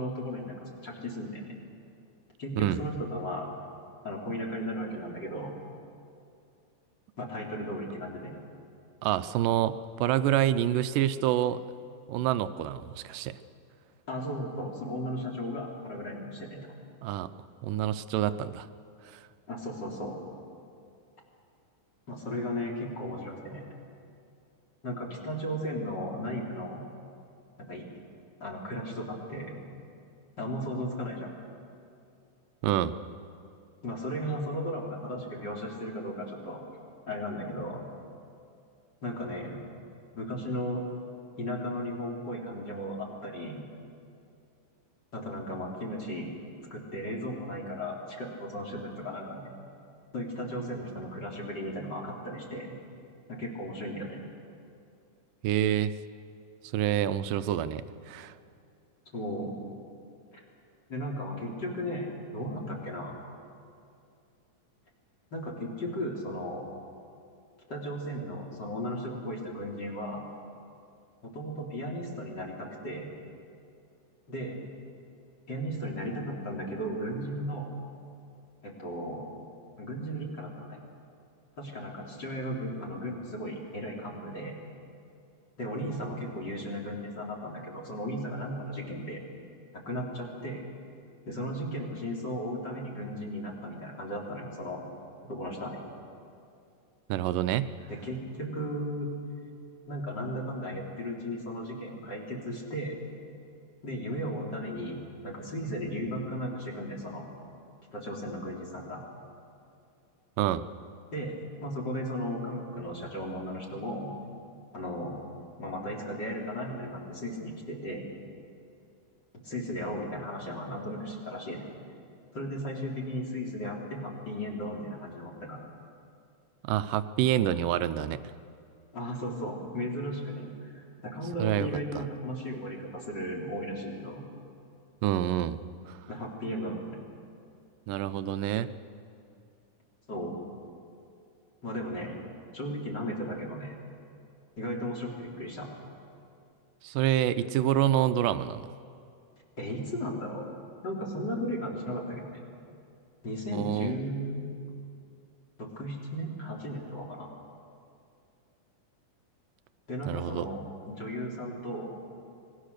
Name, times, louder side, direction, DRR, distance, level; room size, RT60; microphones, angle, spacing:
voice 1, 0.0-1.5 2.4-3.5 4.0-5.6 7.2-8.3 14.1-16.7 19.5-20.1 22.1-23.7 24.8-26.8 27.7-27.8 28.4-29.5 30.4-31.3 33.8-36.6 37.1-37.8 39.0-39.6 40.1-40.8 41.4-43.7 45.1-46.3 46.7-49.4 50.1-52.8 53.3-54.2 59.1-59.5 60.3-60.4 60.9-63.2 65.3-66.6 67.7-70.3 71.2-73.1 74.3-74.5 75.5-77.7 78.6-79.3 79.8-80.8 81.6-84.6 85.6-89.2 89.7-90.6 91.3-94.9 95.2-95.8 97.9-99.1 99.9-103.0 103.8-105.0 105.2-107.3 107.9-109.0 111.1-114.1 114.7-115.2 115.6-118.0 119.4-121.6 122.3-125.7 128.9-134.3 136.1-137.0 140.1-140.4 141.6-142.2 142.5-143.7 144.6-145.7 149.6-150.5 150.8-152.4 153.2-154.4 155.6-157.3 159.9-160.6 160.9-161.9, equal, 35° left, -2 dB, 3.3 m, -35 dB
voice 2, 9.0-11.6 12.1-13.3 17.0-17.3 17.6-18.7 32.6-33.0 55.4-55.9 56.7-58.3 97.1-97.7 110.4-110.6 126.6-128.2 131.4-131.7 132.0-132.1 135.0-135.6 135.9-136.0 137.9-138.7 146.8-148.7 153.5-153.9 160.1-160.5, right 12 dB, 90° right, 13 dB, 2.3 m, -27 dB
26.0 x 19.5 x 6.6 m, 2.5 s
omnidirectional pair, 3.7 m